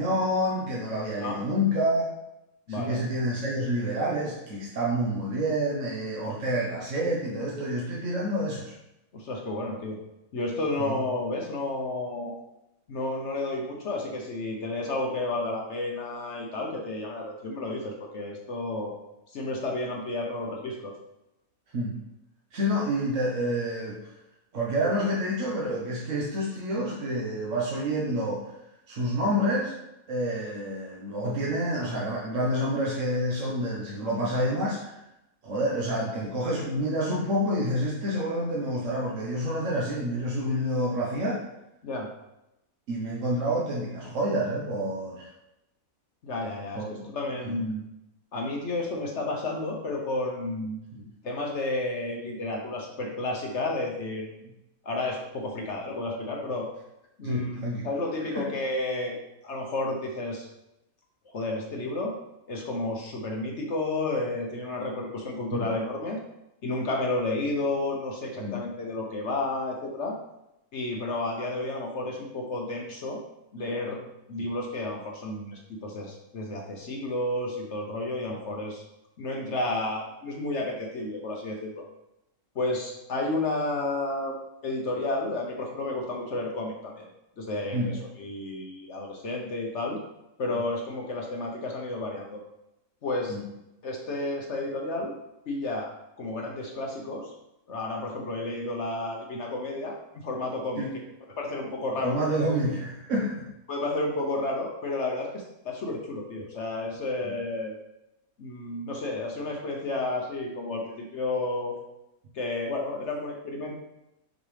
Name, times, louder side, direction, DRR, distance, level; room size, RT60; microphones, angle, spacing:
voice 1, 0.0-2.1 2.7-8.7 10.8-11.0 21.7-22.0 22.5-24.1 24.5-28.5 28.9-29.7 30.1-34.9 35.4-41.4 42.9-45.3 46.7-46.9 47.5-47.6 50.9-51.1 57.2-57.9 58.3-58.4 65.5-65.7 68.4-68.5 87.7-87.9 93.3-93.4 100.8-100.9 102.0-103.5 107.3-107.4, equal, 60° right, -5 dB, 1.4 m, -28 dB
voice 2, 2.7-3.0 9.1-10.0 10.3-12.3 12.9-18.9 19.3-20.9 41.8-42.1 46.2-47.9 48.3-50.8 51.2-54.3 54.8-56.7 57.2-59.2 59.4-60.5 61.3-62.1 62.5-66.2 66.6-70.1 70.7-73.2 73.5-74.0 74.3-78.8 79.2-81.8 82.5-84.4 84.6-87.1 87.4-90.0 90.4-92.4 93.0-93.4 93.8-95.1 95.5-95.9 96.2-97.3 97.7-100.8 101.3-102.2 103.7-107.8 108.4-111.7 112.3-113.7, left 2 dB, 55° left, 1 dB, 1.1 m, -31 dB
6.1 x 5.3 x 3.3 m, 0.89 s
omnidirectional pair, 1.5 m